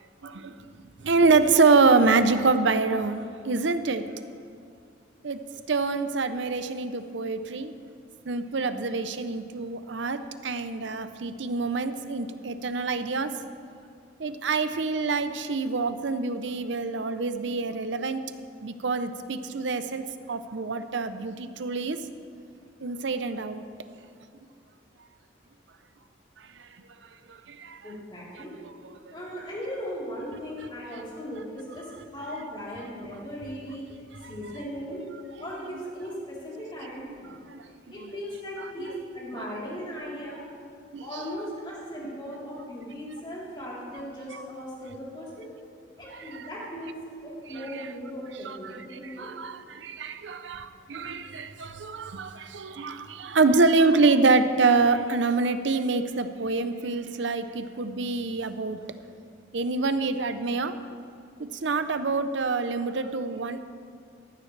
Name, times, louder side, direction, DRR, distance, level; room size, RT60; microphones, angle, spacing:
voice 1, 0.2-0.5 1.0-4.0 5.2-5.4 5.7-7.7 8.3-13.3 14.2-18.2 18.6-20.0 20.3-22.0 22.8-23.6 27.3-27.9 29.1-29.2 34.2-34.3 37.5-37.6 39.4-39.5 40.9-41.0 44.3-44.4 46.3-46.4 47.5-47.7 48.4-58.8 59.5-60.7 61.4-63.6, right 3 dB, 70° right, 10 dB, 0.6 m, -26 dB
voice 2, 27.8-28.5 29.1-33.9 34.2-35.0 35.4-37.4 37.9-40.4 41.0-45.5 46.0-46.9 47.2-49.3 51.2-51.3 52.2-52.4, equal, 25° left, -7 dB, 3.7 m, -38 dB
16.0 x 14.0 x 3.3 m, 2.3 s
head